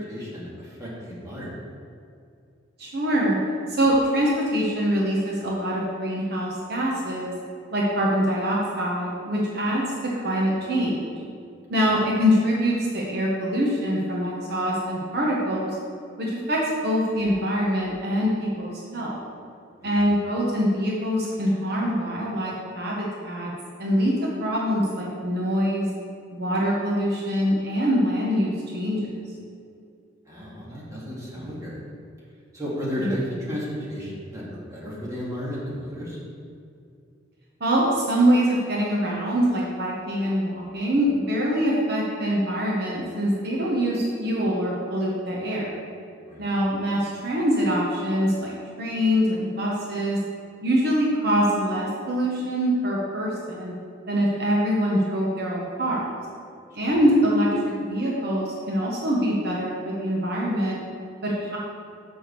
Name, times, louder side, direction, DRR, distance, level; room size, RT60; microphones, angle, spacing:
voice 1, 0.1-1.6 19.8-20.1 30.3-31.8 32.5-36.2 46.3-46.5, equal, 15° right, -7 dB, 1.9 m, -33 dB
voice 2, 2.8-3.4 3.7-7.3 7.7-11.1 11.7-15.7 16.2-19.2 19.8-23.5 23.8-25.9 26.3-29.1 33.0-33.1 37.6-45.7 46.4-50.2 50.6-53.7 54.1-56.1 56.7-60.8 61.2-61.6, equal, 60° right, -4 dB, 1.1 m, -24 dB
6.0 x 4.9 x 6.8 m, 2.4 s
head